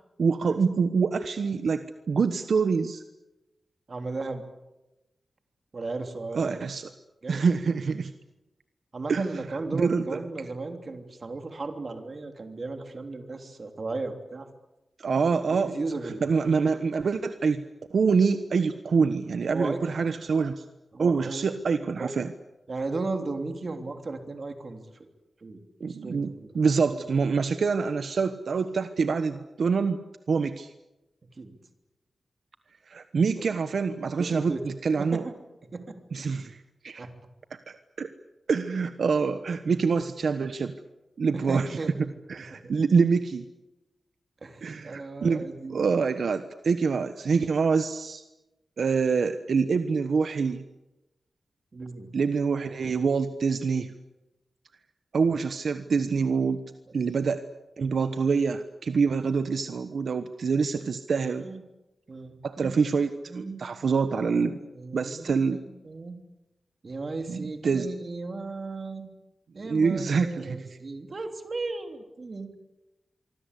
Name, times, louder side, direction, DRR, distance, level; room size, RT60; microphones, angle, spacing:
voice 1, 0.2-3.0 6.3-6.9 7.3-8.1 9.1-9.4 9.7-10.2 15.0-15.7 16.0-17.6 17.9-20.6 21.0-22.3 25.8-30.7 32.9-35.2 36.1-36.6 36.8-37.0 37.7-38.1 38.5-40.7 41.2-41.8 42.3-43.5 44.6-48.2 48.8-50.6 52.1-53.9 55.1-56.6 56.9-57.4 57.8-61.5 62.4-64.6 64.9-65.6 67.3-67.9 69.6-70.6, right 5 dB, 75° right, 9 dB, 1.2 m, -26 dB
voice 2, 3.9-4.4 5.7-6.6 7.2-7.4 8.9-14.5 15.5-16.2 19.5-20.2 20.9-21.5 22.0-22.1 22.7-24.8 25.4-25.6 25.9-26.5 26.9-27.1 31.4-31.6 33.5-33.6 34.2-34.6 35.0-35.3 35.7-36.3 37.0-37.1 41.3-41.9 42.4-42.7 44.4-45.9 51.7-52.1 56.9-57.0 61.4-61.6 62.1-63.6 64.2-66.2 66.8-69.1 69.5-72.6, right 3 dB, 45° right, 6 dB, 3.2 m, -36 dB
25.0 x 25.0 x 8.4 m, 1.0 s
wide cardioid pair, 130°, 0 cm